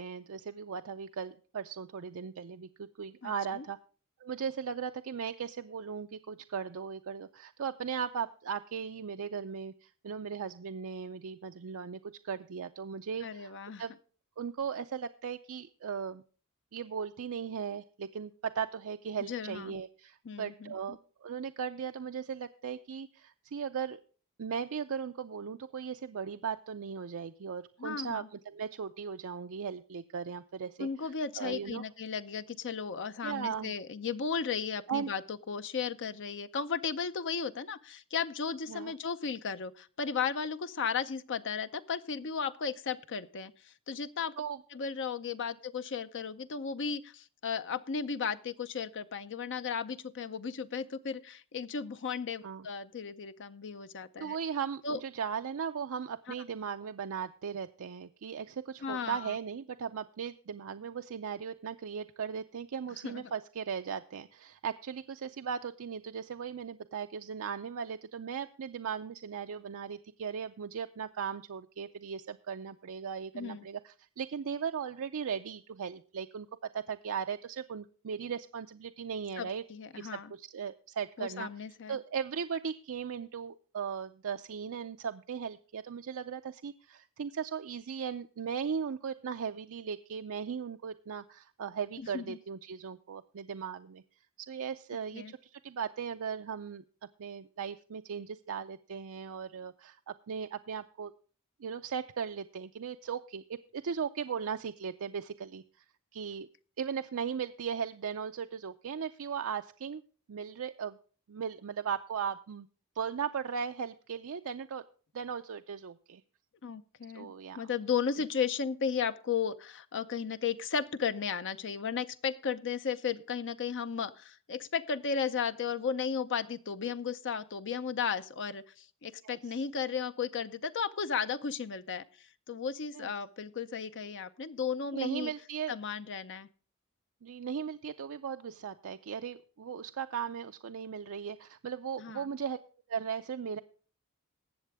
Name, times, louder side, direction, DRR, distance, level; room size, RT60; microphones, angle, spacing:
voice 1, 0.0-3.8 4.2-13.5 13.8-13.9 14.4-16.2 16.7-24.0 24.4-31.8 33.2-33.7 34.9-35.1 38.7-38.9 44.4-44.6 52.4-52.7 54.2-79.6 79.9-81.5 81.9-94.0 94.4-96.8 97.2-101.1 101.6-105.8 106.1-106.5 106.8-110.0 110.3-111.0 111.3-112.7 112.9-114.8 115.1-116.2 117.1-117.6 118.2-118.3 129.2-129.6 132.9-133.1 134.9-135.7 137.2-142.6 142.9-143.6, right 7 dB, 65° right, 7 dB, 0.5 m, -37 dB
voice 2, 3.2-3.6 13.2-13.8 19.2-19.7 20.2-21.0 27.8-28.3 30.8-43.5 43.9-44.3 44.7-54.4 54.8-55.0 58.8-59.3 63.0-63.2 73.3-73.6 79.4-80.3 81.2-82.0 92.1-92.4 95.1-95.3 116.6-132.0 132.5-135.3 135.7-136.5 142.0-142.3, left 6 dB, 55° left, 12 dB, 0.6 m, -35 dB
19.0 x 7.5 x 3.4 m, 0.40 s
head